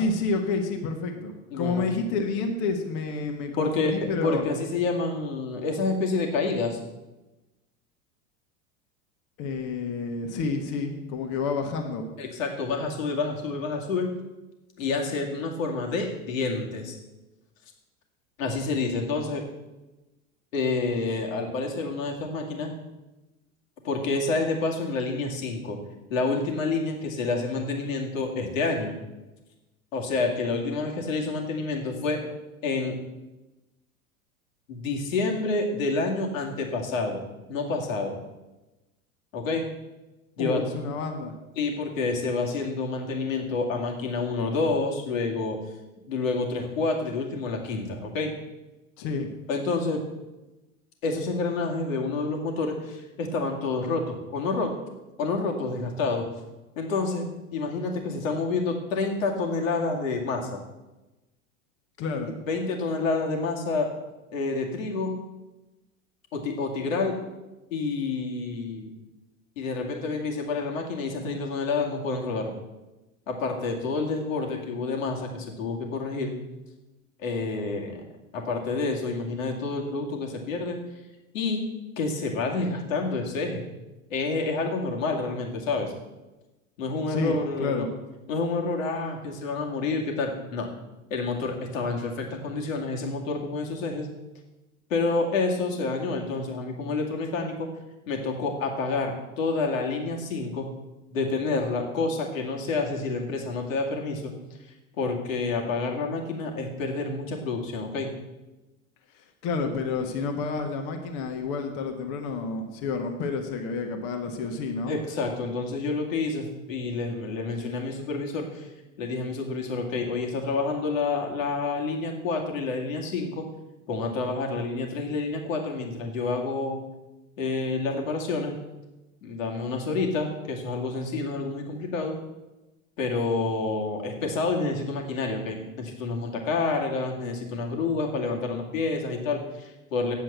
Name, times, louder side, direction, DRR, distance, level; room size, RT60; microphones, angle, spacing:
voice 1, 0.0-4.5 9.4-12.1 40.4-41.3 49.0-49.3 62.0-62.3 87.1-87.3 87.6-87.9 109.2-115.0, left 4 dB, 45° left, 4 dB, 1.6 m, -29 dB
voice 2, 1.5-1.8 3.6-6.8 12.2-14.1 14.8-17.0 18.4-19.4 20.5-22.7 23.8-25.8 26.1-28.9 29.9-32.2 32.6-33.0 34.7-37.2 37.5-38.2 39.3-39.7 40.4-40.6 41.6-45.6 46.1-48.3 49.5-50.0 51.0-54.7 55.2-56.3 56.8-57.3 57.5-60.6 62.5-63.9 64.3-65.1 66.3-67.2 67.7-68.9 69.6-72.5 73.3-76.3 77.2-78.0 78.3-80.8 81.3-81.6 82.0-83.6 84.1-85.9 86.8-87.8 88.3-90.7 91.1-94.1 94.9-97.7 98.1-100.7 101.1-104.3 105.0-108.1 114.9-118.7 119.0-123.5 123.9-126.8 127.4-128.6 129.2-132.2 133.0-140.1, left 3 dB, 65° left, 1 dB, 2.2 m, -28 dB
9.5 x 7.4 x 8.0 m, 1.1 s
figure-of-eight pair, 85°, 41 cm